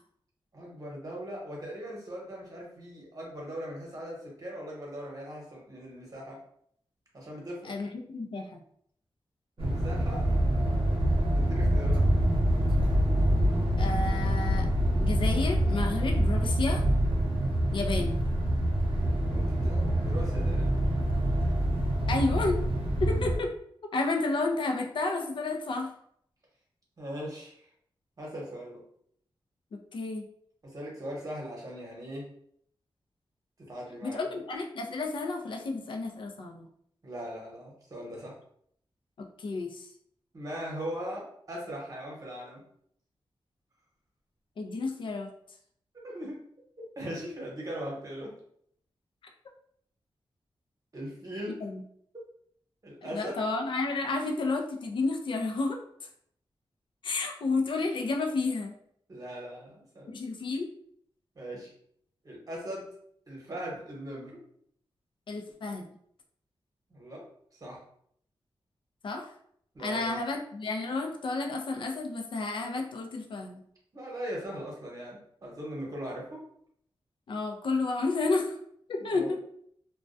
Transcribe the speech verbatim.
اكبر دوله، وتقريبا السؤال ده مش عارف فيه اكبر دوله من حيث عدد السكان ولا اكبر دوله من حيث المساحه، عشان بتفرق. آه، من حيث المساحة. مساحه. اديني اختيارات. آه، جزائر، مغرب، روسيا، يابان. روسيا ده. ايوه. عارف انت لو انت هبتها بس طلعت صح. ماشي، هسأل سؤال بقى. اوكي. هسألك سؤال سهل عشان يعني ايه تتعادلي بتقولي معايا. بسألك اسئلة سهلة وفي الاخر بتسألني اسئلة صعبة. لا لا لا، السؤال ده سهل. اوكي ماشي. ما هو أسرع حيوان في العالم؟ اديني اختيارات. ماشي، هديك أربع اختيارات. الفيل، لا الأسد. طبعا عارف عارف انت لو انت بتديني اختيارات وبتقولي الإجابة فيها. لا لا لا، استنى. مش الفيل. ماشي، الأسد، الفهد، النمر. الفهد. والله صح. صح. لا انا والله. هبت يعني لو كنت اقول لك اصلا اسد بس هبت قلت الفهد. لا لا، هي سهلة أصلا يعني، أظن إن كله عارفه. اه كله عملت انا. اه.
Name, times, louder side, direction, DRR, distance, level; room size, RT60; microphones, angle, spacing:
voice 1, 0.5-6.4 7.1-7.7 9.6-12.1 17.9-18.0 19.1-20.8 27.0-27.7 28.2-28.8 30.6-32.3 33.7-34.2 37.0-38.3 40.3-42.6 46.0-46.4 47.0-48.3 50.9-51.7 52.1-52.2 52.8-53.4 59.1-60.1 61.3-61.7 62.2-62.9 63.3-64.4 66.9-67.2 67.6-67.8 69.7-70.2 73.9-76.4 79.0-79.3, equal, 40° right, -3 dB, 0.9 m, -40 dB
voice 2, 7.6-8.6 13.8-14.7 15.0-16.8 17.7-18.1 22.1-22.6 23.0-23.5 23.9-25.9 29.7-30.3 34.0-36.7 39.4-39.8 44.6-45.3 51.6-51.8 53.0-55.8 57.0-58.7 60.1-60.7 65.3-66.0 69.0-69.3 69.8-73.6 77.3-78.6 79.0-79.4, left 3 dB, 65° left, 3 dB, 0.4 m, -31 dB
sound 1, 9.6-23.4, equal, 75° right, 0.7 m, -26 dB
2.2 x 2.1 x 2.5 m, 0.66 s
wide cardioid pair, 105°, 9 cm